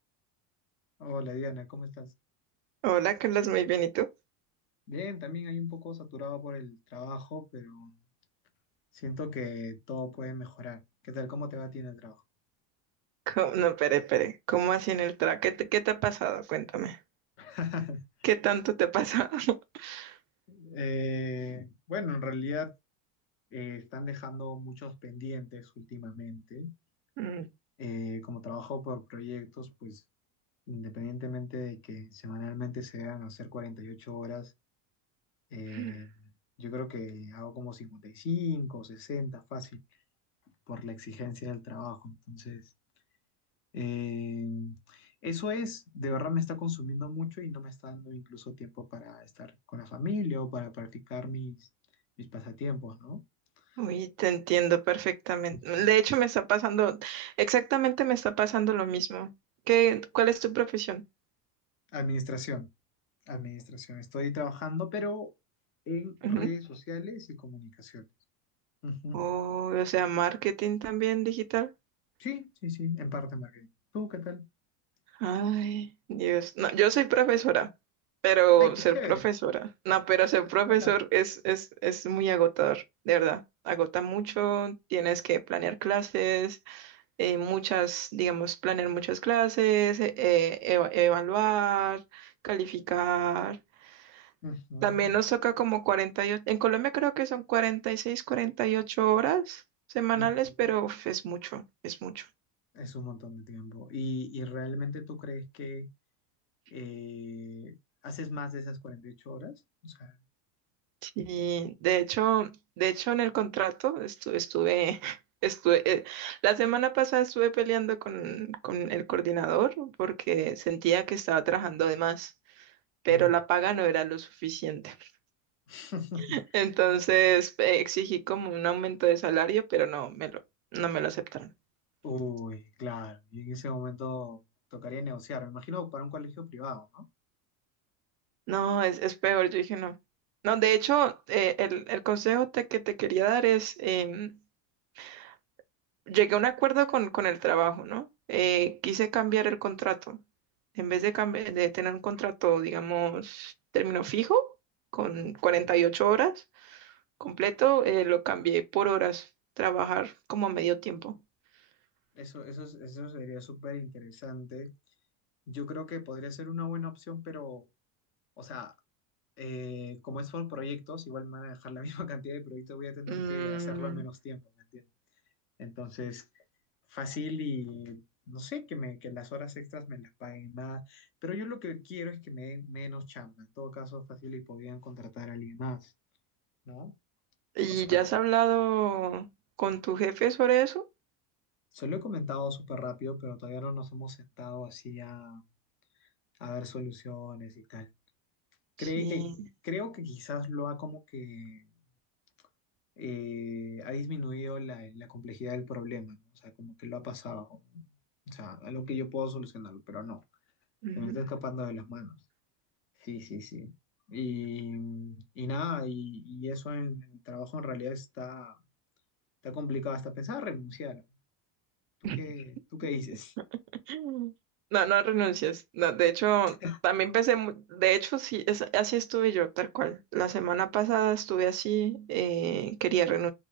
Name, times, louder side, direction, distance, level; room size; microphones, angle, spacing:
voice 1, 1.0-2.1 4.9-7.9 8.9-12.2 17.4-18.0 20.5-22.7 23.5-26.7 27.8-30.0 30.7-34.5 35.5-36.1 36.6-39.8 40.7-42.7 43.7-51.7 52.2-53.2 53.7-53.8 55.5-55.6 61.9-62.7 63.3-65.3 65.9-68.0 68.8-69.2 72.2-73.7 73.9-74.5 78.6-79.3 80.8-80.9 94.4-95.1 100.1-100.7 102.7-105.9 106.7-107.8 108.0-110.1 123.1-123.3 125.7-126.4 132.0-134.4 134.7-137.1 162.2-164.7 165.5-167.7 168.4-168.7 169.4-174.4 174.7-174.8 175.6-176.2 176.9-185.9 186.7-186.9 187.7-188.1 191.7-195.4 196.4-197.9 198.8-199.3 199.6-201.6 203.0-207.8 208.3-210.2 211.0-212.2 213.0-213.7 214.1-218.6 219.4-221.0 222.2-223.3 226.5-226.8, left 4 dB, 30° left, 0.4 m, -37 dB
voice 2, 2.8-4.1 13.3-17.0 18.2-20.2 27.2-27.5 35.7-36.0 53.8-59.3 59.7-61.0 66.2-66.5 69.1-71.7 75.2-77.7 78.2-93.6 93.8-94.2 94.8-99.6 99.9-102.3 111.0-122.3 123.0-125.1 126.3-130.3 130.7-131.5 138.5-140.0 140.4-144.4 145.0-145.3 146.1-150.2 150.8-154.5 154.9-156.9 157.2-159.3 159.6-161.2 173.1-174.0 187.6-189.3 189.6-190.8 199.0-199.3 210.8-211.2 222.0-222.2 223.9-224.3 224.7-226.6 226.8-233.3, right 12 dB, 55° right, 0.5 m, -27 dB
2.3 x 2.1 x 3.1 m
cardioid pair, 155°, 44 cm